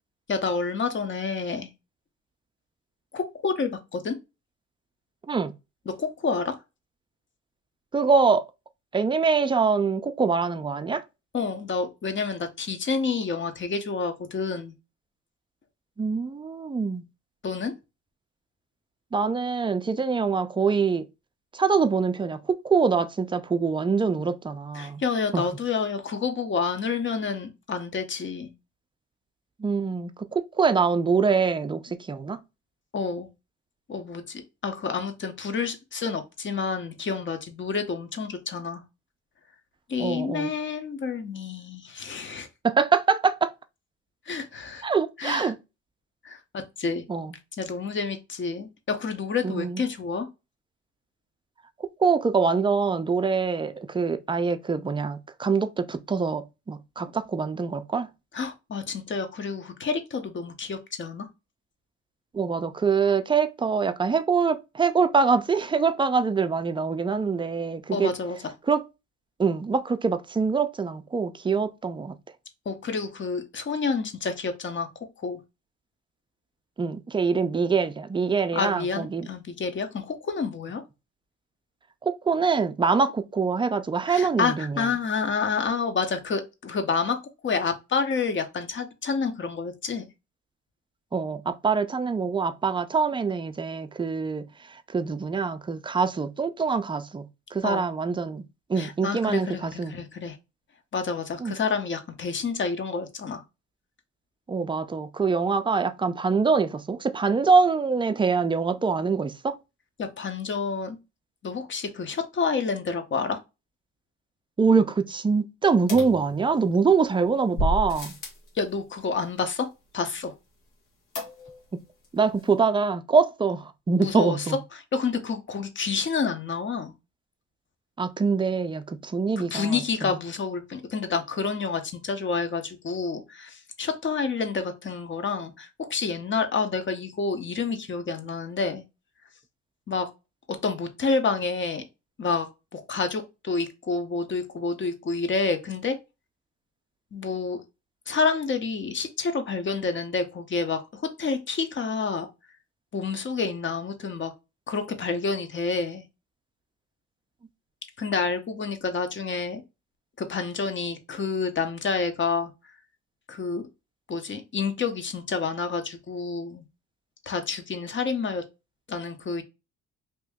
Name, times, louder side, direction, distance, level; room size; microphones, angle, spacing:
voice 1, 0.3-1.7 3.1-4.1 6.0-6.5 11.3-14.7 17.4-17.7 24.7-28.5 32.9-33.3 33.9-38.8 39.9-42.5 44.3-44.8 45.2-45.5 46.2-47.0 47.6-50.3 58.3-61.3 67.9-68.4 72.7-74.9 75.2-75.4 78.5-80.8 84.1-87.2 87.4-90.1 97.6-97.9 98.8-100.4 100.9-103.4 110.0-111.0 111.4-113.4 118.5-119.7 119.9-120.3 124.0-124.6 124.9-126.9 129.4-138.8 139.9-140.1 140.6-141.8 142.2-146.0 147.1-147.6 148.1-152.3 152.9-154.3 154.7-156.0 158.0-159.6 160.2-162.5 163.3-163.6 164.1-166.6 167.3-168.4 168.9-169.4, left 5 dB, 40° left, 0.8 m, -29 dB
voice 2, 7.9-8.5 8.9-11.0 16.0-17.0 19.1-21.1 21.5-25.0 25.3-25.4 29.6-32.4 40.0-40.5 42.6-43.5 44.8-45.6 47.1-47.3 49.4-49.8 51.8-58.1 62.3-68.1 68.7-68.8 69.4-72.2 76.8-79.3 82.0-84.9 91.1-98.4 98.7-99.9 101.4-101.5 104.5-109.6 114.6-118.1 121.7-121.8 122.1-124.6 128.0-130.1, right 5 dB, 15° right, 0.4 m, -24 dB
sound 1, 115.9-116.9 117.5-118.5 121.1-121.7 122.0-122.1 122.4-122.5, equal, 85° left, 1.3 m, -31 dB
2.9 x 2.7 x 3.4 m
cardioid pair, 90°, 30 cm